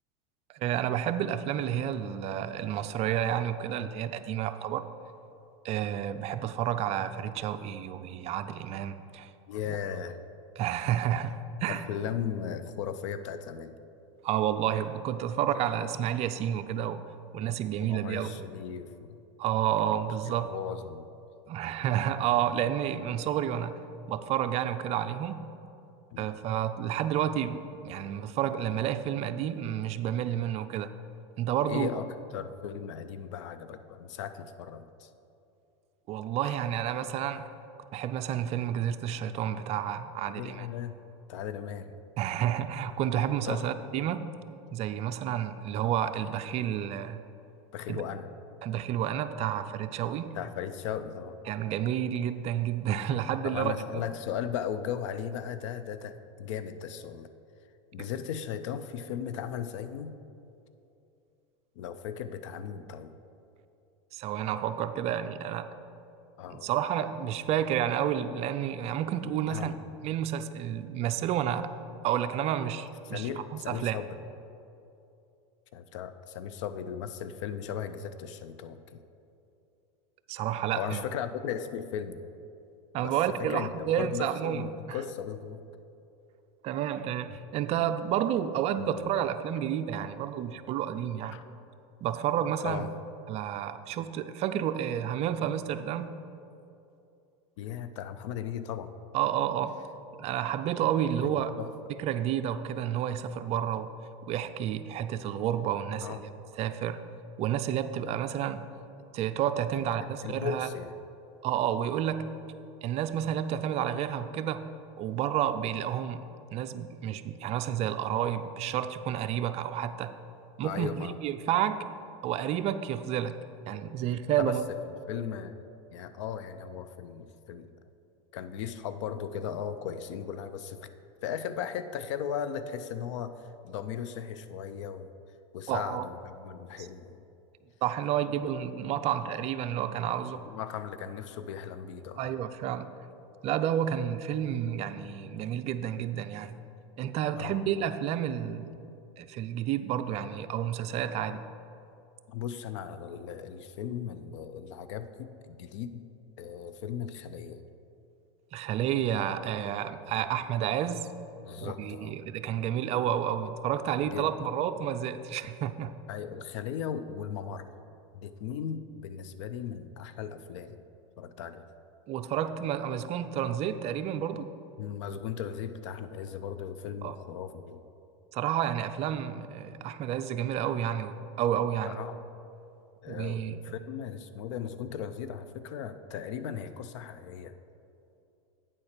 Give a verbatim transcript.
آه، انا بحب الافلام اللي هي ال- المصريه يعني وكده، اللي هي القديمه يعتبر. آه، بحب اتفرج على فريد شوقي وعادل امام و... ياه، افلام خرافيه بتاعت زمان. اه والله كنت اتفرج على اسماعيل ياسين وكده و... والناس الجميله عمر دي قوي. الشريف اه اه بالظبط. وشرباز. اه لاني من صغري وانا بتفرج يعني وكده عليهم. آه، فلحد دلوقتي يعني لما بتفرج، لما الاقي فيلم قديم مش بمل منه وكده. انت ايه برضو؟ اكتر فيلم قديم بقى عجبك بقى من ساعه ما اتفرجت؟ والله يعني انا مثلا كنت بحب مثلا فيلم جزيرة الشيطان بتاع عادل امام. ياه، بتاع عادل امام. كنت بحب مسلسلات اه، قديمة زي مثلا اللي هو البخيل. بخيل وانا البخيل وانا بتاع فريد شوقي. بتاع فريد شوقي، اه. كان جميل جدا جدا لحد طب انا دلوقتي. اسالك سؤال بقى وتجاوب عليه بقى، ده ده ده جامد ده السؤال ده. جزيره الشيطان في فيلم اتعمل زيه، لو فاكر بتاع مين طيب؟ ثواني افكر كده يعني انا اه صراحة أنا مش فاكر يعني قوي، لاني يعني ممكن تقول مثلا اه مين المسلسل مثله وانا اقول لك، انما مش مش سمير حافظ سمير افلام. صبري. مش عارف، بتاع سمير صبري اللي مثل فيلم شبه جزيرة الشيطان كده. صراحة هو لا أنا مش فاكر على يعني. فكرة اسم الفيلم، انا بقول بس لك فاكر إن برضه الاحداث نفس عموما. القصة بالظبط. تمام تمام. انت برضو اوقات بتفرج على افلام جديده يعني، برضو مش كله قديم يعني. بتفرج مثلا اه، على، شفت فاكر آه، همام في امستردام. يا بتاع محمد هنيدي طبعا. اه اه اه. انا حبيته قوي، اللي فيلم هو تحفة. فكره جديده وكده، ان هو يسافر بره و... ويحكي حته الغربه والناس اللي اه، هي بتسافر، والناس اللي هي بتبقى مثلا ت- تقعد تعتمد على الناس غيرها. البؤس يعني. اه اه. ويقول لك الناس مثلا اللي بتعتمد على غيرها وكده، وبره بيلاقوهم ناس مش يعني مثلا زي القرايب، مش شرط يكون قريبك او حتى ممكن ايوه قريب فاهم. ينفعك وقريبك يخذلك، يعني زي لا خاله بس مثلا. في الفيلم، يعني اه يعني هو في ال... في ال... كان ليه صحاب برضه كده، اه كويسين وكل حاجة، بس في, في آخر بقى حتة خاله بقى اللي تحس إن هو ضميره صحي شوية و... اه وساعده اه وعمل حلم. صح، ان هو يجيب المطعم تقريبا اللي هو كان عاوزه. المطعم اللي كان نفسه بيحلم بيه ده. ايوه فعلا. لا ده هو كان فيلم يعني جميل جدا جدا يعني. انت بتحب اه، ايه الافلام ال... في الجديد برضو يعني، او مسلسلات عادي؟ بص انا ال- الفيلم ال- اللي عجبني الجديد، آه، فيلم الخلية. الخلية، آه، أحمد عز. بالظبط اه. وده كان جميل أوي أوي أوي، اتفرجت عليه ثلاث جدا. مرات وما زهقتش. ايوه، الخلية والممر، الاتنين بالنسبة لي من احلى الافلام اتفرجت عليها. واتفرجت م- مسجون ترانزيت تقريبا برضو. مسجون ترانزيت بتاع احمد عز برضه فيلم اه خرافي. صراحة يعني أفلام آه، أحمد عز جميلة أوي يعني، أوي أوي يعني. اه، و آه، وفيلم اسمه ده مسجون ترانزيت على فكرة تقريبا هي قصة حقيقية.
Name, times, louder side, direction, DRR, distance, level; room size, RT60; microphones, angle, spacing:
voice 1, 0.5-4.8 5.6-9.3 10.6-11.8 14.2-17.0 17.3-18.4 19.4-20.5 21.5-23.8 24.1-25.4 26.2-30.9 31.4-31.9 36.1-37.5 37.9-40.7 42.2-44.2 44.7-47.2 47.9-48.0 48.6-50.4 51.5-54.0 64.1-65.7 66.5-69.7 70.0-71.7 72.0-74.0 80.3-81.0 82.9-84.7 86.6-91.4 92.0-92.9 93.3-96.1 99.1-99.8 100.2-101.5 101.9-103.9 104.3-106.3 106.6-107.0 107.4-108.6 109.1-110.7 111.4-112.3 112.8-114.7 115.0-116.3 116.5-120.1 120.6-121.9 122.2-123.4 123.7-124.6 135.7-136.0 136.8-136.9 137.8-140.4 142.2-142.9 143.4-146.5 147.0-148.8 149.2-151.4 158.5-161.1 161.6-165.9 172.1-174.5 177.0-177.2 178.3-182.0 183.1-183.6, right 10 dB, 45° right, 11 dB, 0.4 m, -30 dB
voice 2, 9.5-10.2 11.7-13.8 17.8-19.2 20.3-21.1 26.1-26.3 31.6-32.0 32.3-35.1 36.4-36.6 40.3-41.0 41.3-41.9 43.4-43.7 47.7-48.3 50.3-51.4 53.4-57.3 57.9-60.1 61.8-63.1 66.4-66.7 69.4-69.8 73.1-74.2 75.7-78.8 80.7-82.2 83.0-83.1 83.4-85.6 88.8-88.9 91.3-91.4 92.6-92.9 97.6-99.0 101.2-101.7 106.0-106.3 109.7-110.9 120.6-121.1 124.4-124.6 125.1-125.5 125.9-127.7 128.3-130.9 131.2-135.1 135.5-137.2 140.5-142.3 147.4-147.7 152.3-156.1 156.4-157.6 160.1-160.2 161.4-162.1 164.0-164.3 166.1-167.7 168.1-170.8 171.2-171.7 174.8-177.8 181.9-182.2 183.0-187.5, left 8 dB, 80° left, 11 dB, 0.5 m, -37 dB
8.7 x 4.3 x 6.6 m, 2.7 s
supercardioid pair, 120°, 15 cm